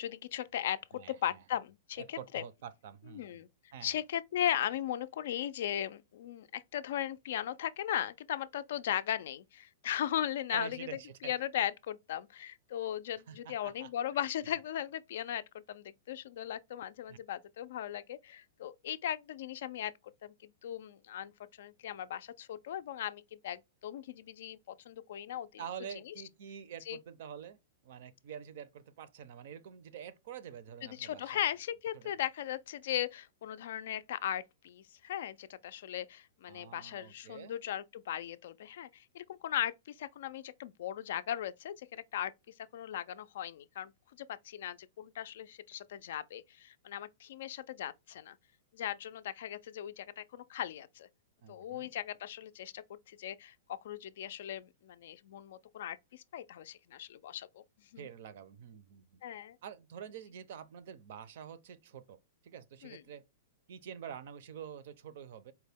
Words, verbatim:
যদি কিছু একটা এড করতে হ্যাঁ, হ্যাঁ। পারতাম এড করতে সেক্ষেত্রে হ পারতাম। হুম। হুম, হ্যাঁ। সেক্ষেত্রে আমি মনে করি যে উম একটা ধরেন পিয়ানো থাকে না? কিন্তু আমার তো এত জায়গা নেই। তাহলে না হ্যাঁ, হলে কিন্তু সেটাই, একটা সেটাই। পিয়ানোটা এড করতাম। তো য যদি অনেক বড় বাসা থাকতো তাহলে পিয়ানো এড করতাম। দেখতেও সুন্দর লাগতো। মাঝে, হ্যাঁ। মাঝে বাজাতেও ভালো লাগে। তো এইটা একটা জিনিস আমি এড করতাম। কিন্তু উম আনফরচুনেটলি আমার বাসা ছোট এবং আমি কিন্তু একদম ঘিজিবিজি পছন্দ করি না অতিরিক্ত তাহলে কি, জিনিস। কি এড যে করতেন তাহলে? মানে পিয়ানো যদি এড করতে পারছেন না। মানে এরকম যেটা এড করা যাবে ধরেন যদি আপনার ছোট বাসায় হ্যাঁ, সেক্ষেত্রে ছোটখাটো দেখা যাচ্ছে যে কোন ধরনের একটা আর্ট পিস, হ্যাঁ? যেটাতে আসলে আ মানে বাসার ওকে। সৌন্দর্য আরেকটু বাড়িয়ে তুলবে, হ্যাঁ? এরকম কোন আর্ট পিস এখন আমি যে একটা বড় জায়গা রয়েছে যেখানে একটা আর্ট পিস এখনো লাগানো হয়নি। কারণ খুঁজে পাচ্ছি না যে কোনটা আসলে সেটার সাথে যাবে। মানে আমার থিমের সাথে যাচ্ছে না। যার জন্য দেখা গেছে যে ওই জায়গাটা এখনো খালি আছে। তো হ্যাঁ, ওই হ্যাঁ। জায়গাটা আসলে চেষ্টা করছি যে কখনো যদি আসলে মানে মন মতো কোন আর্ট পিস পাই তাহলে সেখানে আসলে বসাবো। ঢের লাগাবেন। হুম, হুম, হুম। হ্যাঁ। আর ধরেন যে যেহেতু আপনাদের বাসা হচ্ছে ছোট, ঠিক আছে? তো হুম। সেক্ষেত্রে কিচেন বা রান্নাঘর সেগুলো হয়তো ছোটই হবে।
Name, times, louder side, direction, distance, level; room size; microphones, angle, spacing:
voice 1, 0.0-0.8 1.2-2.4 3.1-3.5 3.8-10.9 11.2-19.9 20.2-21.3 21.6-25.6 26.1-26.2 26.9-27.0 30.8-42.3 42.7-43.9 44.2-48.4 48.7-51.1 51.5-57.6 57.9-58.1 59.2-59.6 62.8-63.0, left 11 dB, 60° left, 0.3 m, -38 dB
voice 2, 0.9-1.4 2.0-3.4 3.7-4.0 10.5-11.3 13.3-13.9 14.4-14.5 17.1-17.2 25.6-31.4 31.9-32.1 36.5-37.6 51.4-51.9 58.0-59.2 59.6-63.2 63.7-65.5, right 8 dB, 55° right, 0.5 m, -47 dB
4.5 x 2.1 x 3.4 m
hypercardioid pair, 160°, 0 cm